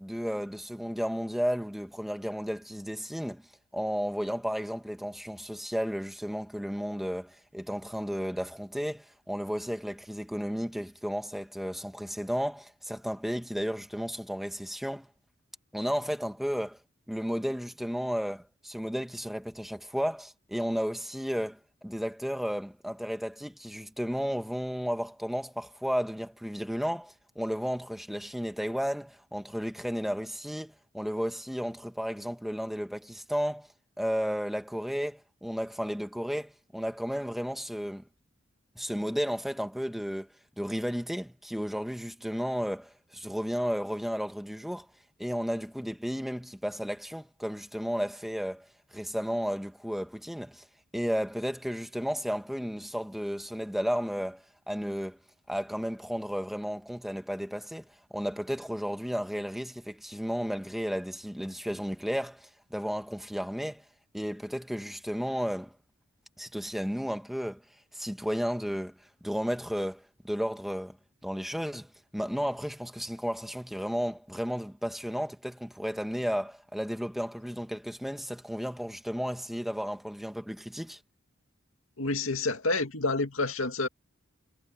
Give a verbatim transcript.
de, euh, de Seconde Guerre mondiale ou de Première Guerre mondiale qui se dessinent, en voyant par exemple les tensions sociales justement que le monde euh, est en train de- d'affronter. On le voit aussi avec la crise économique qui commence à être euh, sans précédent, certains pays qui d'ailleurs justement sont en récession. On a en fait un peu euh, le modèle justement, euh, ce modèle qui se répète à chaque fois, et on a aussi euh, des acteurs euh, interétatiques qui justement vont avoir tendance parfois à devenir plus virulents. On le voit entre la Chine et Taïwan, entre l'Ukraine et la Russie. On le voit aussi entre par exemple l'Inde et le Pakistan, euh, la Corée. On a, enfin les deux Corées. On a quand même vraiment ce ce modèle en fait un peu de, de rivalité qui aujourd'hui justement euh, se revient, euh, revient à l'ordre du jour et on a du coup des pays même qui passent à l'action comme justement l'a fait euh, récemment euh, du coup euh, Poutine et euh, peut-être que justement c'est un peu une sorte de sonnette d'alarme euh, à ne à quand même prendre vraiment en compte et à ne pas dépasser. On a peut-être aujourd'hui un réel risque effectivement malgré la, déci- la dissuasion nucléaire d'avoir un conflit armé et peut-être que justement euh, c'est aussi à nous, un peu euh, citoyens, de, de remettre euh, de l'ordre euh, dans les choses. Maintenant, après, je pense que c'est une conversation qui est vraiment, vraiment passionnante et peut-être qu'on pourrait être amené à, à la développer un peu plus dans quelques semaines si ça te convient pour justement essayer d'avoir un point de vue un peu plus critique. Oui, c'est certain. Et puis dans les prochaines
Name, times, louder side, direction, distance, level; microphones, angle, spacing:
voice 1, 0.0-3.4 3.7-15.1 15.7-16.8 17.1-33.7 34.0-38.1 38.8-40.3 40.6-44.9 45.2-48.7 48.9-50.7 50.9-55.2 55.5-57.9 58.1-63.8 64.1-65.8 66.4-67.6 67.9-71.0 71.2-81.0, equal, ahead, 1.7 m, -33 dB
voice 2, 82.0-83.9, left 3 dB, 80° left, 2.2 m, -28 dB
head